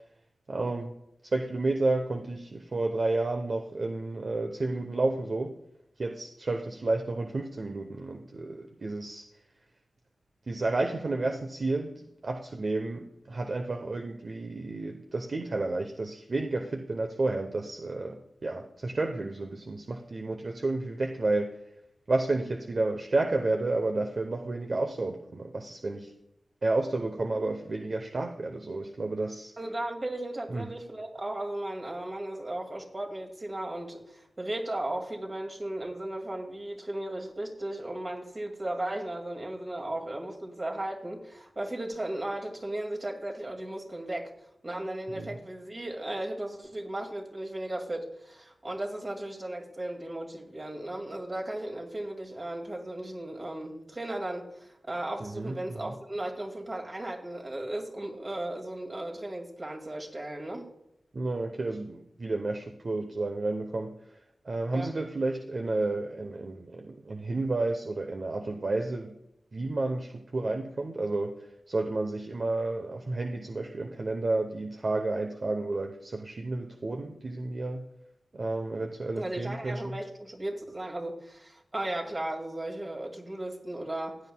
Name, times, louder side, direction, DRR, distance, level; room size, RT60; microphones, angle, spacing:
voice 1, 0.5-0.9 1.2-5.5 6.0-9.3 10.5-21.6 22.1-26.1 26.6-29.5 30.5-30.7 45.1-45.3 55.2-55.9 61.1-63.9 64.4-69.1 69.5-77.8 78.3-80.0, right 2 dB, 50° right, 4 dB, 0.8 m, -31 dB
voice 2, 29.6-44.3 44.6-60.7 64.7-64.9 79.2-84.2, right 1 dB, 35° right, 1 dB, 2.1 m, -36 dB
15.5 x 9.3 x 2.2 m, 0.83 s
wide cardioid pair, 85°, 0 cm